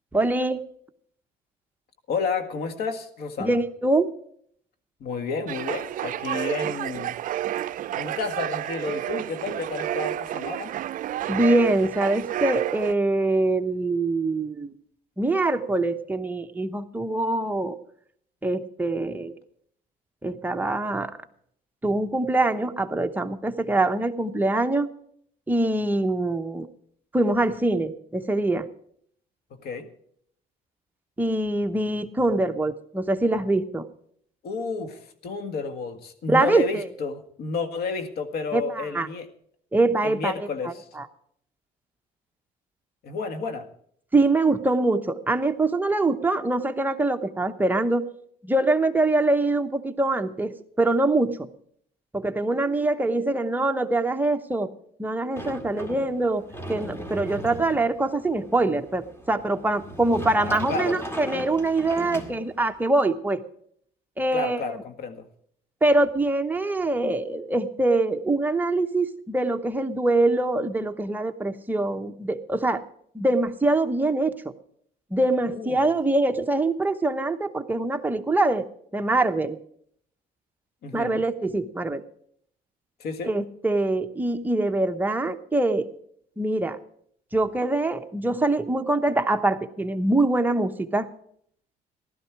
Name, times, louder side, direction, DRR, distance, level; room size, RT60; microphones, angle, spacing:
voice 1, 0.1-0.6 3.4-4.1 11.3-14.7 15.2-17.8 18.4-19.3 20.2-21.1 21.8-24.9 25.5-26.7 27.1-28.7 31.2-33.9 36.3-36.9 38.5-39.1 39.7-40.3 40.6-41.1 44.1-48.0 48.4-51.5 52.1-54.7 55.0-56.4 56.7-63.4 64.2-64.6 65.8-72.8 73.1-74.5 75.1-78.7 78.9-79.6 80.9-82.0 83.2-85.9 86.4-86.8 87.3-91.1, right 2 dB, 10° right, 6 dB, 1.0 m, -24 dB
voice 2, 2.1-3.6 5.0-7.2 7.9-10.7 29.6-29.9 34.4-39.3 40.0-40.9 43.0-43.7 60.5-61.0 64.3-65.3 75.4-75.9 80.8-81.2 83.0-83.3, left 4 dB, 65° left, 9 dB, 1.8 m, -31 dB
sound 1, 5.5-12.9, right 12 dB, 55° right, 0.5 m, -30 dB
Sliding door, 55.4-62.8, right 1 dB, 15° left, 2.1 m, -38 dB
15.5 x 12.5 x 4.7 m, 0.64 s
cardioid pair, 110°, 17 cm